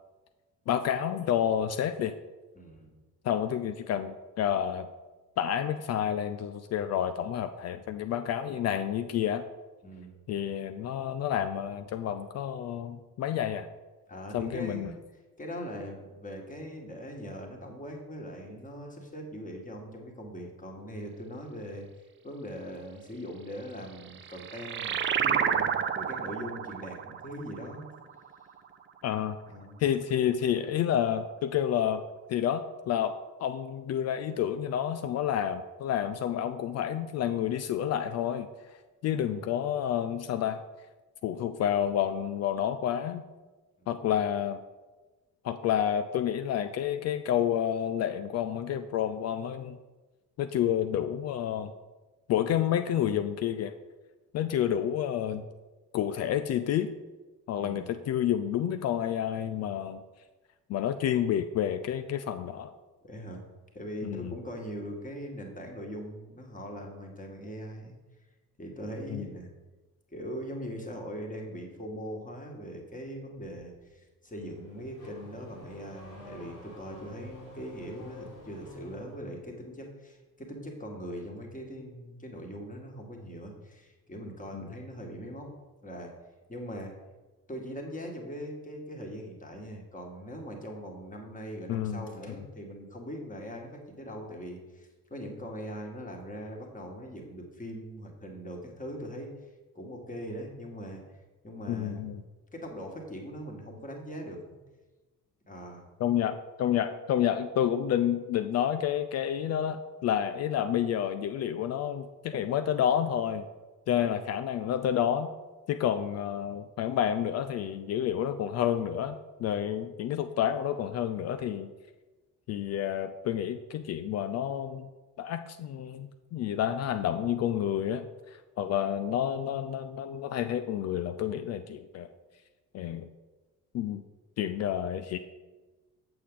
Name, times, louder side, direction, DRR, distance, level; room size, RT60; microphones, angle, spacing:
voice 1, 0.7-2.1 3.2-4.9 5.4-9.4 10.3-13.7 14.3-14.9 29.0-29.4 29.8-32.0 32.3-38.5 39.0-40.6 41.2-43.2 43.9-44.6 45.4-49.8 50.4-51.7 52.3-53.7 54.3-55.4 55.9-56.9 57.5-60.0 60.7-62.7 64.0-64.3 69.1-69.3 84.5-84.7 91.7-92.0 101.7-102.2 106.0-113.4 113.9-115.3 115.7-121.7 122.5-124.9 125.2-128.1 128.6-132.1 132.7-133.1 133.7-134.0 134.4-135.2, left 10 dB, 35° left, 9 dB, 0.4 m, -29 dB
voice 2, 2.6-2.9 9.8-10.1 14.1-15.0 15.4-21.9 22.2-25.7 26.0-28.0 29.5-29.8 36.0-36.1 43.8-43.9 57.6-57.9 63.0-63.4 63.7-68.0 68.6-69.5 70.1-85.5 85.8-86.1 86.5-87.0 87.5-99.3 99.8-101.1 101.4-102.0 102.5-104.4 105.5-105.9 112.3-112.4 128.6-128.8, equal, 15° left, 1 dB, 1.7 m, -41 dB
sound 1, 23.8-28.9, right 8 dB, 25° right, 0.5 m, -31 dB
Car / Accelerating revving vroom, 74.2-79.3, left 1 dB, 80° left, 1.9 m, -49 dB
8.1 x 6.8 x 3.8 m, 1.2 s
figure-of-eight pair, 45°, 47 cm